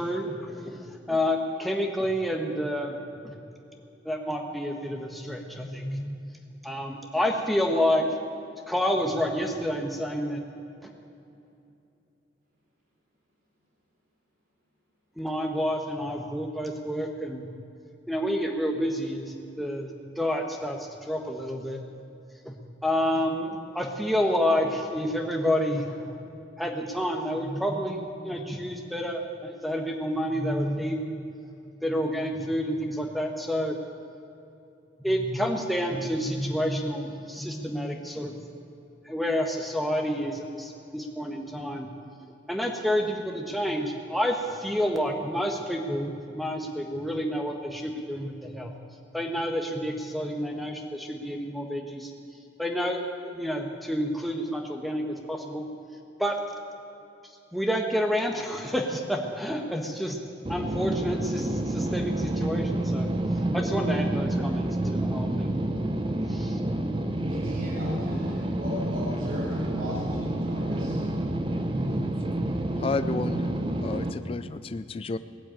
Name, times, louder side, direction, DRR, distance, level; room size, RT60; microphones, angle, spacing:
voice 1, 0.0-3.0 3.2-3.3 4.0-6.2 6.6-8.0 8.7-10.4 10.8-10.9 15.2-17.4 18.1-19.9 20.2-21.8 22.4-22.5 22.8-26.2 26.6-31.2 31.8-33.8 35.0-38.3 39.1-41.9 42.5-48.7 49.1-52.1 52.6-55.6 56.2-56.4 57.5-60.2 60.5-63.1 63.5-65.5 66.3-66.6, equal, ahead, 1 dB, 1.3 m, -29 dB
A Stalker Takes The Train, 60.4-74.1, right 1 dB, 30° right, 0.9 m, -28 dB
voice 2, 67.3-71.0, left 1 dB, 50° right, -6 dB, 3.5 m, -38 dB
voice 3, 72.8-73.4 73.8-75.2, left 4 dB, 30° left, 12 dB, 0.3 m, -31 dB
18.0 x 8.0 x 8.9 m, 2.7 s
head